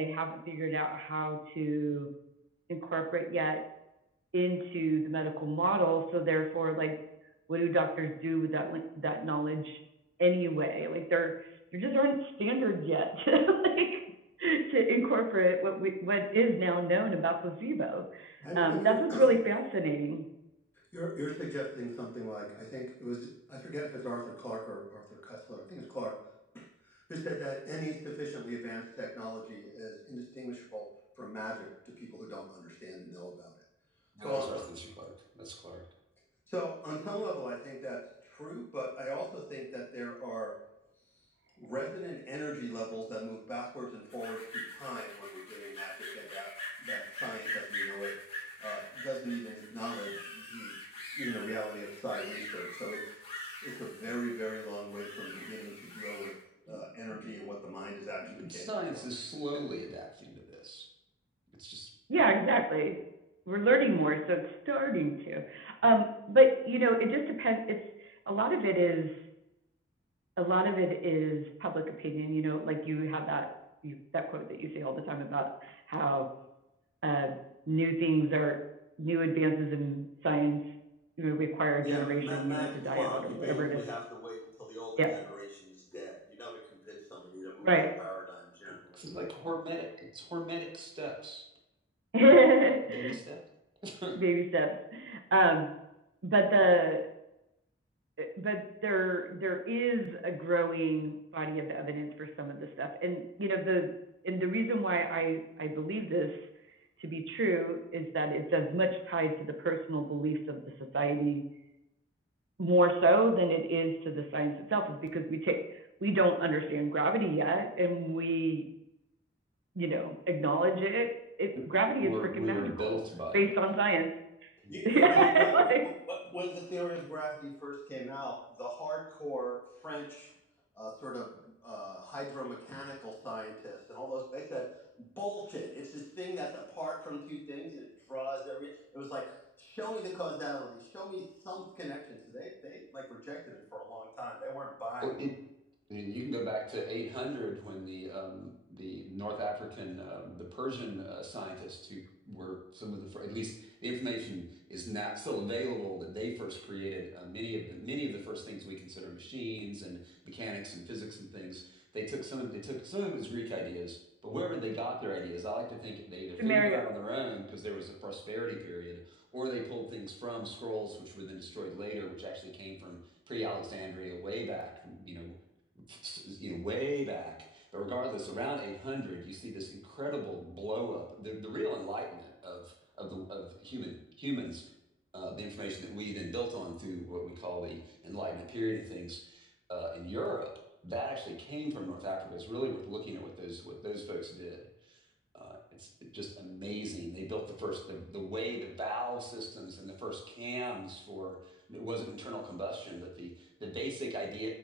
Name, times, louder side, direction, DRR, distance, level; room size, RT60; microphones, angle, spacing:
voice 1, 0.0-2.1 2.7-3.6 4.3-7.0 7.5-9.8 10.2-11.3 11.7-14.0 14.4-20.2 62.1-63.0 63.5-67.8 68.3-69.1 70.4-73.5 73.8-76.2 77.0-77.3 77.7-78.6 79.0-80.6 81.2-83.8 85.0-85.1 87.6-87.9 92.1-93.1 94.2-95.7 96.2-97.0 98.2-103.9 104.2-106.3 107.0-109.3 109.6-110.6 110.9-111.4 112.6-118.6 119.8-121.1 121.4-123.0 123.3-124.1 124.8-125.8 166.4-166.8, right 2 dB, 85° right, 7 dB, 0.8 m, -29 dB
voice 2, 18.4-19.3 20.9-26.2 26.5-30.9 31.2-33.5 34.2-34.6 36.5-40.5 41.6-46.5 46.8-48.2 48.6-53.1 53.6-56.4 56.7-59.0 59.5-59.6 81.8-89.0 124.7-130.3 130.7-145.2, equal, 10° left, -5 dB, 1.7 m, -41 dB
voice 3, 34.1-35.1 35.3-35.8 55.4-55.5 56.7-56.8 57.2-57.3 58.2-60.9 61.6-61.9 88.9-91.4 92.9-93.4 93.8-94.2 122.0-123.5 124.6-124.7 145.0-145.3 145.9-152.0 152.3-173.0 173.3-175.3 175.9-184.7 185.1-190.5 190.8-195.0 195.3-204.5, right 1 dB, 25° right, 0 dB, 1.2 m, -39 dB
sound 1, 44.1-56.3, left 1 dB, 35° left, 1.5 m, -43 dB
8.3 x 6.1 x 2.6 m, 0.87 s
head